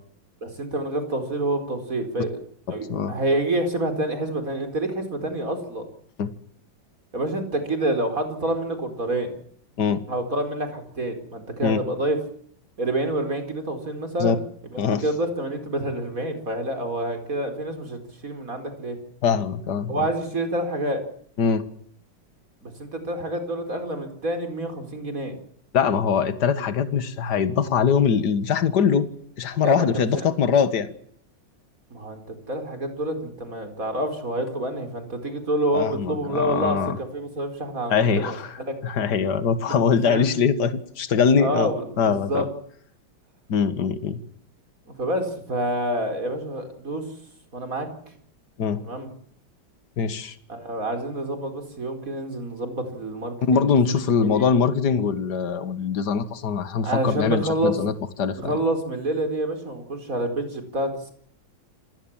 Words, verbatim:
بس انت من غير توصيل وهو بتوصيل ف... بالظبط اه. هيجي يحسبها تاني، حسبة تانية، انت ليك حسبة تانية اصلا. يا باشا انت كده لو حد طلب منك اوردرين امم. او طلب منك حاجتين، ما انت كده هتبقى امم. ضايف أربعين و40 جنيه توصيل مثلا، بالظبط يبقى انت اه. كده ضايف تمانين بدل أربعين. فلا هو كده في ناس مش هتشتري من عندك ليه؟ فاهمك هو اه. عايز يشتري ثلاث حاجات، امم. بس انت الثلاث حاجات دول اغلى من التاني ب مية وخمسين جنيه. لا ما هو الثلاث حاجات مش هيتضاف عليهم ال- الشحن كله، الشحن مره يا عم واحده انت مش مش هيتضاف ثلاث مرات يعني. ما هو انت الثلاث حاجات دولت انت ما تعرفش هو هيطلب انهي، فانت تيجي تقول له هو فاهمك بيطلبه، لا والله اصل اه. كان في مصاريف شحن على المنتج ايوه. هشيلها لك. ايوه ما ما انت قلتليش فاهم؟ ليه طيب تشتغلني اه اه فاهمك اه. بالظبط. امم. امم. فبس فا يا باشا دوس وانا معاك. أمم. تمام. ماشي. آه، عايزين نظبط بس يوم كده ننزل نظبط الماركتينج برضه نشوف ونشوف الموضوع الدنيا، الماركتينج وال- والديزاينات اصلا عشان بفكر علشان نعمل شكل نخلص ديزاينات مختلفة يعني. نخلص من الليلة دي يا باشا ونخش على البيدج بتاعت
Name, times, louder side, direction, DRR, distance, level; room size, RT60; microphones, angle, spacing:
voice 1, 0.4-2.4 2.7-5.8 7.1-9.3 10.1-12.2 12.8-14.4 15.0-19.0 19.9-21.0 22.6-25.4 29.6-30.3 31.9-32.2 32.5-38.7 39.7-40.3 41.4-42.5 44.9-47.0 47.5-47.9 48.8-49.1 50.5-53.8 54.1-54.5 56.8-57.7 58.4-61.1, right 1 dB, 40° right, 6 dB, 5.0 m, -28 dB
voice 2, 19.2-20.0 21.4-21.6 25.7-29.1 29.4-30.9 35.7-37.0 37.9-38.5 38.8-41.7 42.0-42.4 43.5-44.2 48.6-48.8 50.0-50.3 53.5-57.9 58.2-58.4, left 6 dB, 55° left, 12 dB, 2.2 m, -22 dB
28.0 x 19.0 x 7.4 m, 0.64 s
omnidirectional pair, 2.2 m